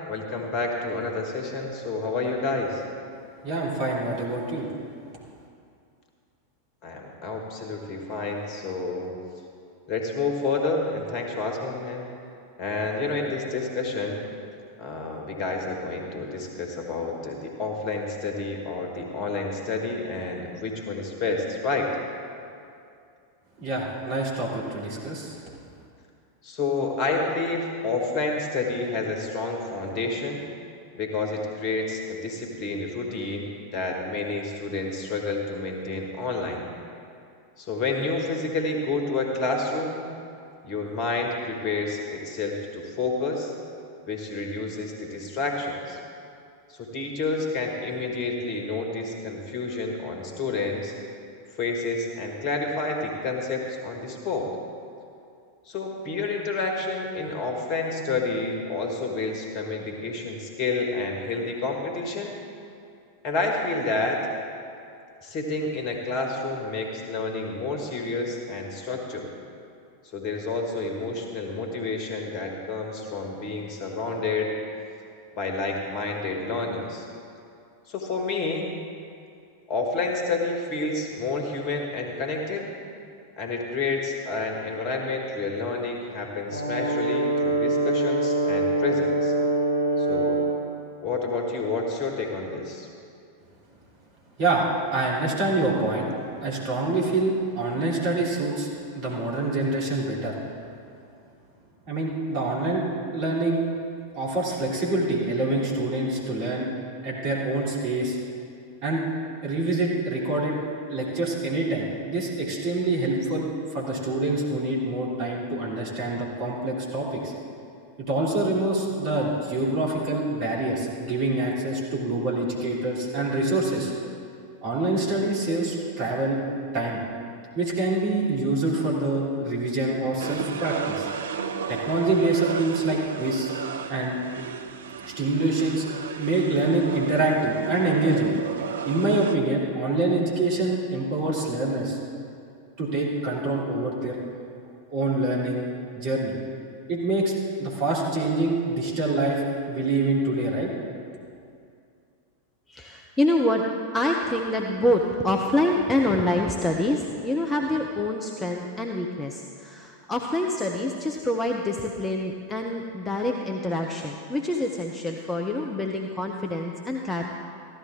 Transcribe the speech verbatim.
Welcome back to another session. So, how are you guys? Yeah, I'm fine. What about you? I am absolutely fine. So, let's move further. And thanks for asking him. And you know, in this discussion, uh, we guys are going to discuss about the offline study or the online study and which one is best, right? Yeah, nice topic to discuss. So, I believe offline study has a strong foundation because it creates a disciplined routine that many students struggle to maintain online. So, when you physically go to a classroom, your mind prepares itself to focus, which reduces the distractions. So, teachers can immediately notice confusion on students' faces and clarify the concepts on the spot. So, peer interaction in offline study also builds communication skill and healthy competition. And I feel that sitting in a classroom makes learning more serious and structured. So, there is also emotional motivation that comes from being surrounded by like minded learners. So, for me, offline study feels more human and connected, and it creates an environment where learning happens naturally through discussions and presence. So, what about you? What's your take on this? Yeah, I understand your point. I strongly feel online study suits the modern generation better. I mean, the online learning offers flexibility, allowing students to learn at their own pace and revisit recorded lectures anytime. This is extremely helpful for the students who need more time to understand the complex topics. It also removes the geographical barriers, giving access to global educators and resources. Online study saves travel time, which can be used for the revision or self-practice. Technology-based tools like quiz and stimulations make learning interactive and engaging. In my opinion, online education empowers learners to take control over their own learning journey. It makes the fast changing digital life we live in today, right? You know what? I think that both offline and online studies, you know, have their own strength and weakness. Offline studies just provide discipline and direct interaction, which is essential for, you know, building confidence and clarity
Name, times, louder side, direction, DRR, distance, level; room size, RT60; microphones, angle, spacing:
voice 1, 0.1-2.8 6.8-9.1 9.9-12.1 12.6-14.2 14.8-21.9 26.4-30.4 30.9-36.7 37.6-40.0 40.6-43.5 44.1-46.0 46.7-50.9 51.6-54.6 55.6-62.3 63.2-64.2 65.2-69.3 70.1-74.5 75.4-77.1 77.9-78.7 79.7-82.7 83.4-89.3 90.0-90.4 91.0-92.9, left 3 dB, 40° left, 2 dB, 1.7 m, -29 dB
voice 2, 3.4-4.7 23.6-25.4 94.4-94.6 94.9-96.1 96.4-98.7 98.9-100.3 101.9-102.8 103.1-103.6 104.1-106.7 107.0-108.2 108.8-109.0 109.4-110.6 110.9-113.5 113.7-117.3 118.0-123.9 124.6-126.4 126.7-127.0 127.5-131.1 131.7-133.5 133.9-134.3 135.0-135.8 136.2-138.3 138.8-142.0 142.8-144.2 144.9-145.6 146.0-146.3 146.9-149.4 149.7-150.7, right 2 dB, 45° right, -4 dB, 3.1 m, -26 dB
Brass instrument, 86.5-90.7, right 2 dB, 80° left, 1.0 m, -24 dB
sound 1, 130.2-139.4, right 6 dB, 65° right, 0.4 m, -33 dB
voice 3, 152.7-153.6 153.9-167.3, left 1 dB, 10° left, 0 dB, 0.8 m, -26 dB
14.5 x 12.0 x 3.7 m, 2.4 s
figure-of-eight pair, 90°, 0 cm